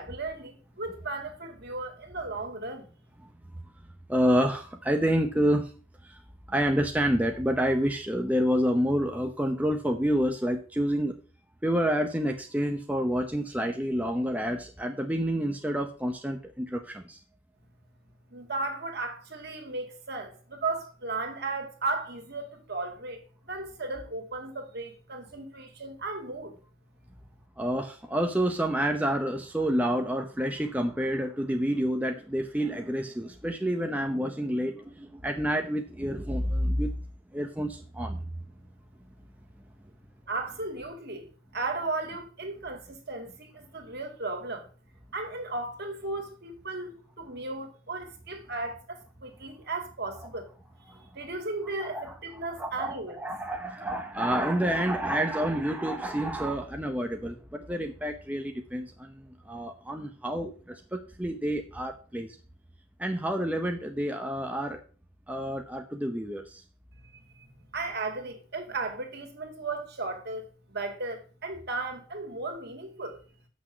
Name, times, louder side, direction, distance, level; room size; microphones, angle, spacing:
voice 1, 0.0-2.9 18.3-26.5 40.3-44.7 45.1-50.5 50.9-53.2 67.1-70.4 70.7-73.2, right 3 dB, 50° right, 2.3 m, -35 dB
voice 2, 4.1-5.7 6.0-6.2 6.5-11.2 11.6-17.2 27.6-36.9 37.3-38.2 50.9-51.0 51.8-52.1 52.5-62.4 63.0-64.8 65.3-66.6, equal, 5° right, 0.8 m, -28 dB
7.8 x 6.2 x 6.2 m
head